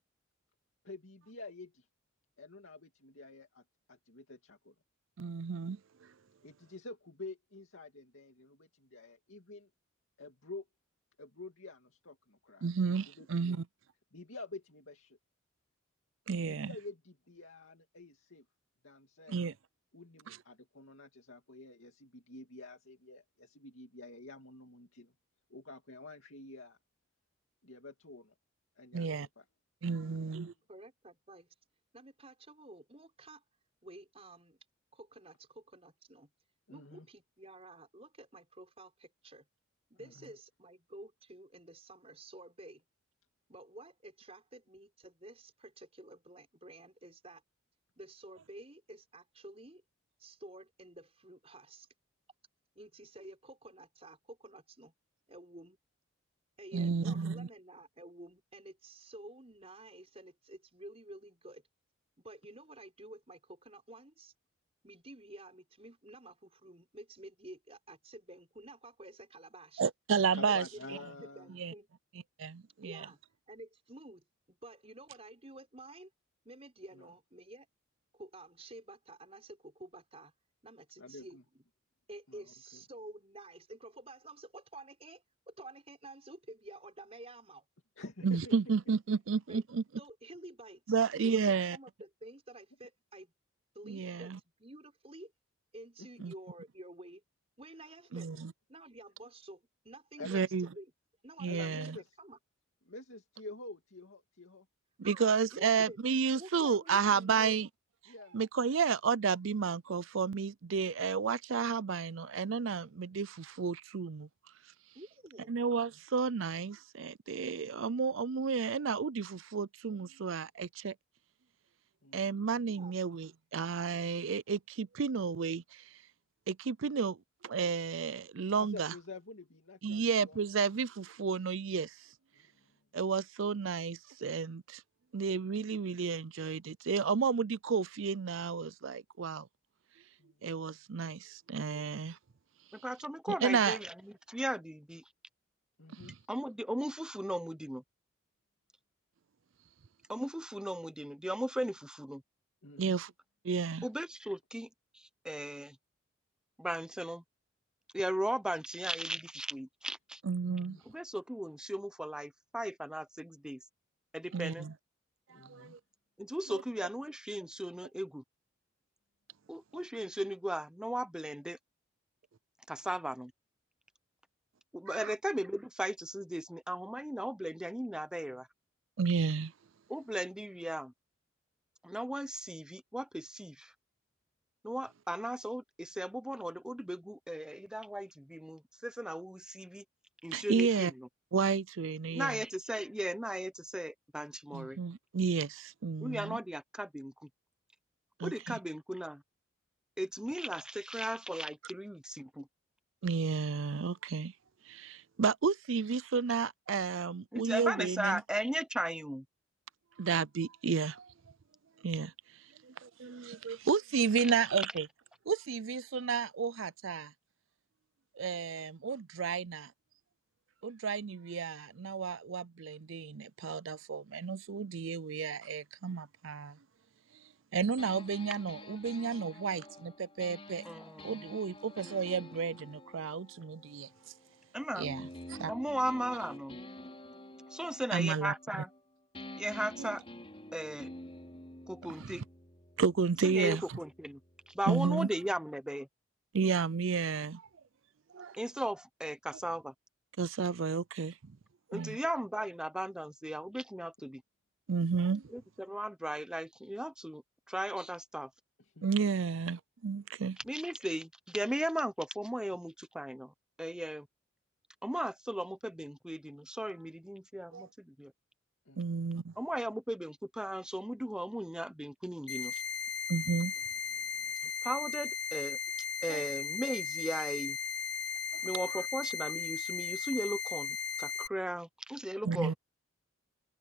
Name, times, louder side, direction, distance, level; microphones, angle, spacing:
voice 1, 0.8-1.9 2.4-3.6 3.9-4.7 6.4-9.7 10.2-10.6 11.2-12.7 13.2-13.6 14.1-15.2 16.4-18.4 18.8-19.4 19.9-25.1 25.5-26.8 27.6-28.3 28.8-29.4 29.8-30.5 36.7-37.1 40.0-40.3 57.0-57.3 70.3-71.6 76.9-77.1 81.0-81.4 82.3-82.4 88.0-88.5 96.2-96.3 98.3-98.4 100.2-100.4 101.4-102.0 102.8-104.6 108.1-108.4 122.0-122.4 128.6-130.4 140.2-140.5 145.8-146.3 152.6-153.0 160.4-160.8 165.3-165.8 258.6-258.9 268.7-268.8 274.4-274.5, left 2 dB, 75° left, 2.4 m, -49 dB
voice 2, 5.2-5.8 12.6-13.6 16.3-16.7 19.3-19.5 20.3-20.4 28.9-29.3 29.8-30.5 56.7-57.5 69.8-70.7 71.5-71.7 72.4-73.1 88.2-89.8 90.9-91.8 93.9-94.4 96.2-96.3 98.1-98.5 100.3-100.7 101.4-102.0 105.0-107.7 108.3-114.3 115.5-120.9 122.1-125.8 126.5-127.2 127.4-128.9 129.8-131.9 132.9-134.8 135.1-139.5 140.4-142.2 143.3-143.8 146.0-146.1 152.8-153.1 153.4-153.9 160.2-160.8 164.3-164.7 165.4-165.8 166.5-166.6 174.9-175.1 179.0-179.5 190.3-190.9 191.3-192.4 194.5-196.4 198.2-198.6 203.0-204.3 204.7-208.2 210.0-211.1 211.8-212.1 212.6-214.9 215.3-217.1 218.2-219.7 220.6-226.6 227.5-230.6 231.0-233.9 234.7-235.5 237.9-238.3 239.8-240.0 242.0-242.2 242.8-243.8 244.7-245.1 246.3-247.4 248.1-248.3 250.2-251.1 251.7-252.0 254.7-255.3 258.8-260.4 267.5-267.7 268.8-269.3 273.1-273.5 276.1-276.2 278.5-278.6 282.2-282.5, right 5 dB, 70° right, 0.5 m, -32 dB
voice 3, 30.7-31.5 31.9-33.4 33.8-34.6 34.9-36.3 36.7-39.4 39.9-42.8 43.5-47.4 48.0-49.8 50.2-51.9 52.8-54.9 55.3-55.8 56.6-61.6 62.2-64.3 64.8-69.9 70.4-71.9 72.8-73.2 73.5-76.1 76.4-77.7 78.1-80.3 80.6-81.6 82.1-87.6 89.5-89.6 90.0-93.3 93.7-94.3 94.6-95.3 95.7-97.2 97.6-98.3 98.7-100.9 101.2-102.4 105.0-106.0 106.4-107.6 114.9-115.5 122.7-122.9, right 1 dB, 30° right, 5.9 m, -51 dB
voice 4, 142.7-143.9 144.3-145.0 146.3-147.8 150.1-152.2 153.8-154.7 155.2-155.7 156.6-157.2 157.9-160.2 160.9-163.6 164.1-164.6 166.2-168.2 169.5-171.6 172.7-173.3 174.7-178.5 179.9-180.9 181.8-183.7 184.6-189.8 190.2-190.9 192.1-194.8 196.0-197.1 198.2-199.2 200.0-202.5 207.3-209.2 230.6-231.2 234.5-234.9 235.5-236.6 237.5-238.7 239.4-240.0 240.5-240.9 241.7-242.2 243.2-244.2 244.5-245.9 248.3-249.7 251.7-254.2 255.3-257.2 257.5-258.3 260.4-263.3 263.6-264.1 264.8-268.1 269.4-272.6 274.6-275.6 276.0-277.6 278.4-282.5, equal, 5° right, 0.8 m, -37 dB
sound 1, 227.8-234.3 234.8-238.8 239.1-244.9, left 1 dB, 25° left, 5.9 m, -50 dB
sound 2, 272.3-281.3, left 7 dB, 60° left, 1.3 m, -36 dB
head